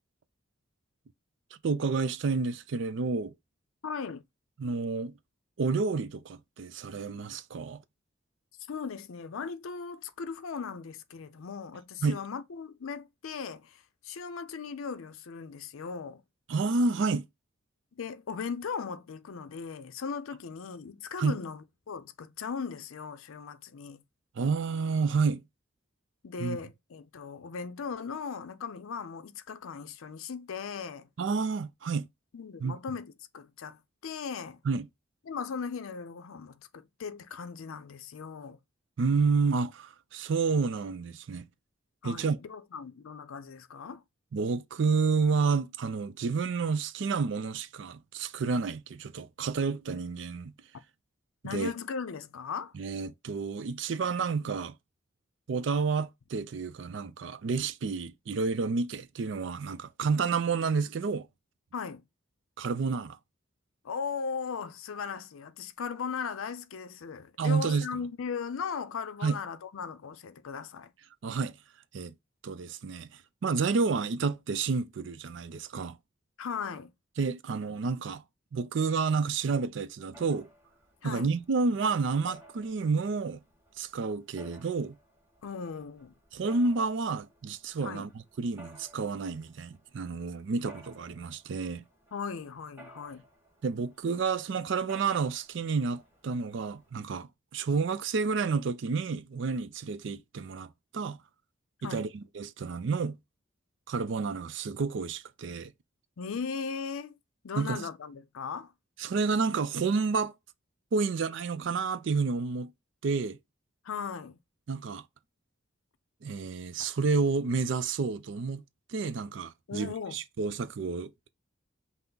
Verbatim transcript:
ちょっとお伺いしたいんですけれど、はい。あの、お料理とかってされますか？はそうですね。割と作る方なんですけれども、私い。はまとめて週末に料理をするんですよ。ああ、はい。で、お弁当を持っていくので、その時にいつかぶんはい。の分を作っちゃうんですよ、週末に。ああ、はい。うん。で、えっと、お弁当の中身はもういつかかん一緒にして、ああ、はい。全部うん。まとめて作っちゃって、はい。で、まあその日の夜ご飯も作ってって感じなんですよ。うーん、あ、そうなんですね。え、じゃあ、はい。りょうさん、どんな感じですか？僕は、あの、自分の好きなものしか作らないっていう、ちょっと偏った人間何をで、作るんですか？えっと、一番なんか、こだわってというか、なんか、レシピいろいろ見てっていうのは、なんか簡単なもんなんですけど、はい。カルボナーラ。おー、素晴らしい。私、カルボナーラ大好きです。あ、りょうさ本当ですか？ん流のカルボはい。ナーラどんなのか教えてください。あ、はい。えーっとですね。まあ、材料は至ってシンプルじゃないですか。はい。で、あの、なんか、僕がなんか調べたやつだと、なんかはい。日本は生クリームを使うけれど、うん。本場は実は生はい。クリーム使わないみたいなのを見たことがありまして、はい、はい、はい。で、僕がそのカルボナーラを好きになったのが、なんか、小学生ぐらいの時に親に連れて行ってもらったイタはい。リアンレストランのカルボナーラがすごく美味しくて、ええー、どなんか、んなんだったんですか？それがなんか本場っぽいんじゃないのかなっていうふうに思って、はい。なんか、えーそれを目指そうと思って、なんか自分でおー、試行錯誤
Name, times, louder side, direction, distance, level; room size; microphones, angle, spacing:
voice 1, 1.6-3.3 4.6-5.1 5.6-7.8 12.0-12.2 16.5-17.3 21.2-21.4 24.4-25.4 26.4-26.6 31.2-32.1 32.6-32.8 34.6-34.9 39.0-41.5 42.0-42.4 44.3-50.5 51.4-51.7 52.7-54.7 55.5-61.3 62.6-63.2 67.4-67.9 69.2-69.4 71.2-71.5 71.9-72.1 72.4-73.1 73.4-76.0 77.2-78.2 78.5-80.5 81.0-83.4 83.8-85.0 86.3-88.1 88.4-91.8 93.6-101.2 101.8-103.2 103.9-105.7 107.6-107.9 109.0-110.3 110.9-112.7 113.0-113.4 114.7-115.0 116.2-118.6 118.9-121.3, right 4 dB, 60° right, 0.4 m, -30 dB
voice 2, 3.8-4.2 8.7-16.2 17.9-24.0 26.2-31.1 32.3-34.6 35.3-38.6 42.0-44.0 51.4-52.7 61.7-62.0 63.8-70.9 76.4-76.9 81.0-81.3 85.4-86.1 87.8-88.1 92.1-93.2 101.8-102.1 106.2-107.2 107.4-108.7 113.8-114.4 119.7-120.2, left 5 dB, 90° left, 0.5 m, -38 dB
Mechanisms, 80.1-96.9, equal, 10° right, 1.6 m, -57 dB
5.7 x 2.0 x 3.9 m
head